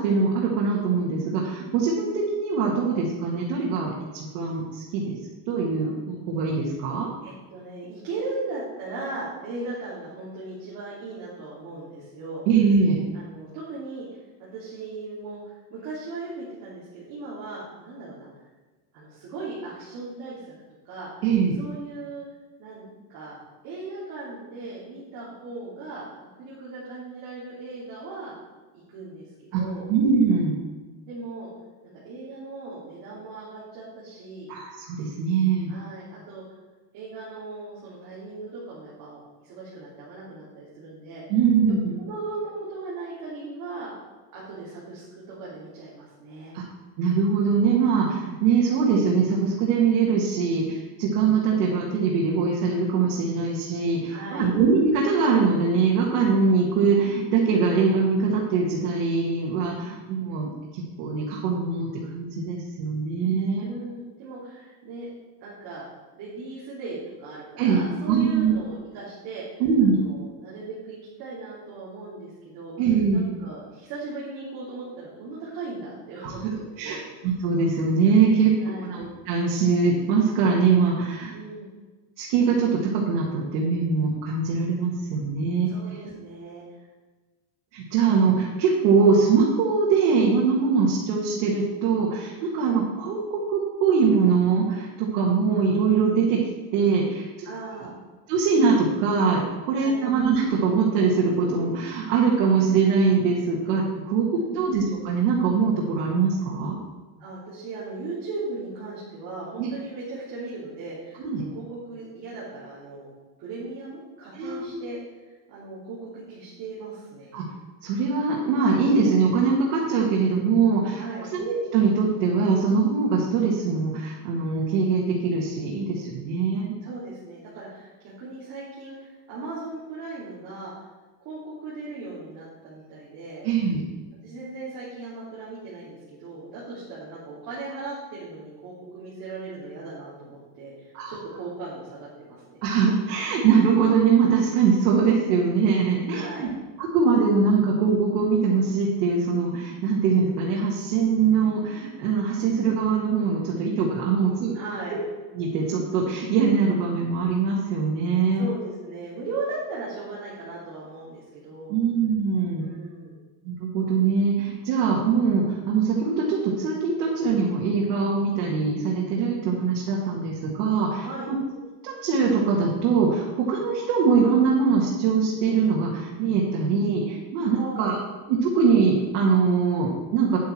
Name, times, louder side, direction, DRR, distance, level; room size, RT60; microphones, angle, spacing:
voice 1, 0.0-5.2 5.5-7.1 12.5-13.0 21.2-21.6 29.5-29.6 29.9-30.6 34.5-35.7 41.3-42.0 46.5-46.6 47.0-60.5 61.0-63.6 67.6-68.6 69.6-70.1 72.8-73.3 76.2-76.5 76.8-77.0 77.2-78.5 78.8-81.3 82.2-86.1 87.7-96.4 96.7-97.5 98.3-106.8 109.6-109.7 111.2-111.4 114.3-114.8 117.3-117.5 117.8-121.0 121.3-126.7 133.4-133.8 140.9-141.1 142.6-146.5 146.8-154.5 155.3-158.5 161.7-162.7 163.4-171.4 171.8-178.0 178.3-180.4, right 5 dB, 80° right, -4 dB, 2.3 m, -22 dB
voice 2, 7.2-12.4 13.1-18.3 18.9-20.5 20.8-21.2 21.5-22.3 22.6-22.8 23.1-28.4 28.9-29.2 29.5-29.9 31.1-31.5 32.0-34.5 35.7-36.4 36.9-41.2 41.6-41.8 42.0-43.9 44.3-46.5 54.1-54.5 63.6-65.1 65.4-65.9 66.2-72.7 73.1-77.0 78.6-78.9 81.3-81.7 85.7-86.9 97.4-97.9 99.8-100.0 104.3-104.7 107.2-113.1 113.4-117.3 120.9-121.3 126.8-130.9 131.2-133.4 134.2-142.6 146.1-146.5 154.5-155.0 158.4-161.8 162.6-163.2 170.9-171.3 177.5-178.0, right 3 dB, 50° right, -8 dB, 3.2 m, -37 dB
9.5 x 8.7 x 4.5 m, 1.3 s
cardioid pair, 170°, 48 cm